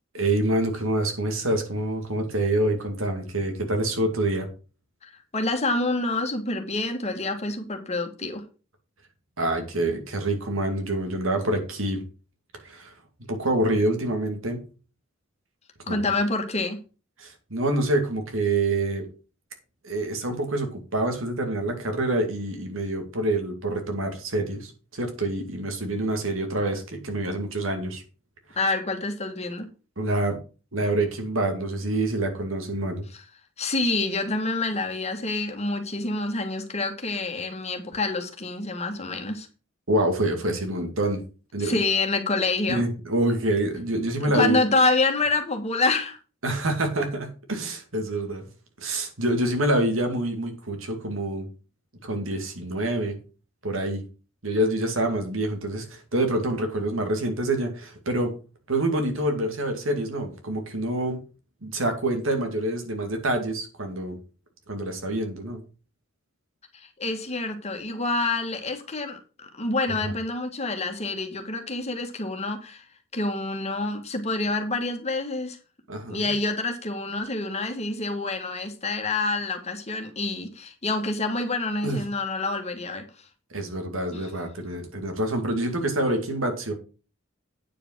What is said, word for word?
Hey Manu, ¿cómo vas? ¿Cómo estás? ¿Cómo, cómo te ha ido hoy? Contame, ¿qué, qué tal estuvo tu día? Hola Samu, no, súper bien, todo el día fue súper productivo. Ay, qué, qué rico, Manu. Yo, yo andaba por aquí un poco aburrido últimamente. Contame Como, por qué. no, no sé, como que eh, estaba un poco desocupado después de terminar la carrera y, y me dio por el, por retomar series, ¿cierto? Y, y me estoy viendo una serie otra vez que, que me vi hace muchos años. A ver, ¿cuál te estás viendo? La, la de Breaking Bad, no sé si, si la conocen, Manu. Sí, yo también me la vi hace muchísimos años, creo que en mi época de los quince más o menos. Wow, fue, fue así un montón. Yo, Sí, en el colegio. uy, que- yo, yo sí me la Cuando vi. todavía no era popular. Es verdad. Yo, yo sí me la vi ya muy, muy cucho, como con diecinueve por ahí. Yo ya, yo ya estaba más viejo, entonces, entonces de pronto recuerdos más recientes de ella. Pero, pero es muy bonito volverse a ver series, ¿no? Como que uno se da cuenta de mayores, de más detalles cuando, cuando la está viendo, ¿no? Es cierto, igual es que, bueno, Ajá. depende mucho de la serie. Yo creo que hay series que uno, que uno se podría ver varias veces y Ajá. hay otras que uno se ve una vez y dice, bueno, esta era la ocasión y, y aunque sea muy bueno, uno dice, no, no la volvería a ver. Es verdad, es verdad, tenés, tenés razón. Pero yo siento que esta Breaking Bad sí,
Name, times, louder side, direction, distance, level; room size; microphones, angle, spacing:
voice 1, 0.1-4.5 9.4-12.0 12.6-12.9 13.3-14.6 15.9-16.0 17.2-19.0 19.8-28.0 30.0-30.4 30.7-33.0 39.9-41.2 41.5-41.8 42.7-44.6 46.4-48.5 48.8-51.5 52.0-53.2 53.6-54.0 54.4-58.3 58.7-61.2 61.6-64.2 64.7-65.6 70.0-70.1 75.9-76.3 81.8-82.0 83.5-86.7, right 1 dB, 90° right, 2.4 m, -26 dB
voice 2, 5.0-8.4 15.9-16.8 28.5-29.7 33.6-39.5 41.6-42.9 44.2-46.2 66.7-72.8 73.1-75.6 76.1-83.1 84.1-84.3, left 3 dB, 35° left, 1.7 m, -27 dB
9.0 x 5.1 x 6.0 m
head